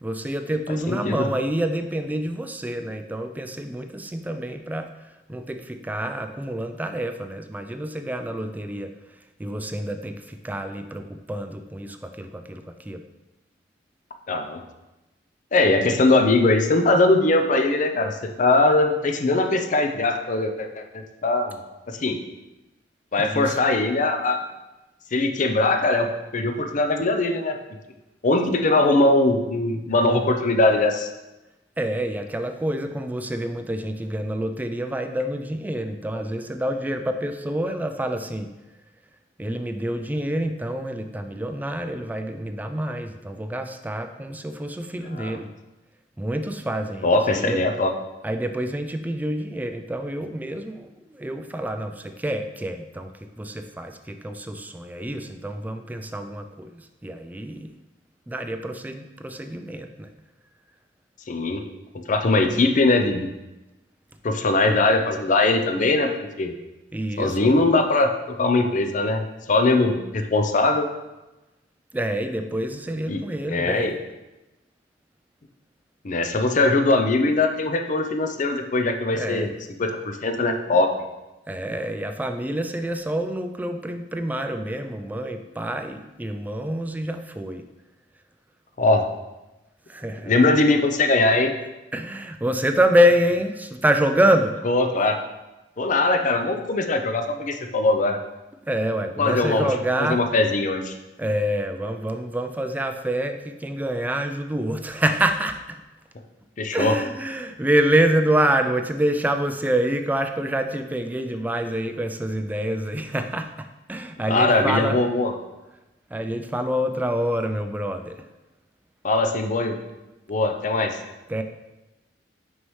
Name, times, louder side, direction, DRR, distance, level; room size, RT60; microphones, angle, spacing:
voice 1, 0.0-8.9 9.4-13.0 23.2-23.6 31.8-38.5 39.4-45.5 46.2-47.6 48.2-57.7 58.3-60.1 66.9-67.5 71.9-74.0 79.1-79.5 81.5-87.7 89.9-90.3 91.9-94.6 98.7-100.2 101.2-105.8 106.7-115.0 116.1-118.3 121.3-121.4, right 1 dB, 10° right, 7 dB, 0.3 m, -27 dB
voice 2, 0.9-1.3 14.3-14.6 15.5-21.6 21.9-22.2 23.1-24.4 25.1-26.1 26.3-27.6 28.2-31.1 45.1-45.4 47.0-47.9 61.3-61.6 62.1-63.3 64.2-66.1 66.4-66.5 67.2-70.9 73.1-73.2 73.5-73.9 76.0-79.5 79.8-80.9 88.8-89.0 90.3-91.5 94.7-95.2 95.8-98.2 99.2-99.7 100.0-100.9 106.6-107.0 114.3-115.3 119.0-119.8 120.3-121.0, left 2 dB, 45° left, 6 dB, 0.6 m, -21 dB
6.2 x 5.5 x 3.1 m, 1.0 s
head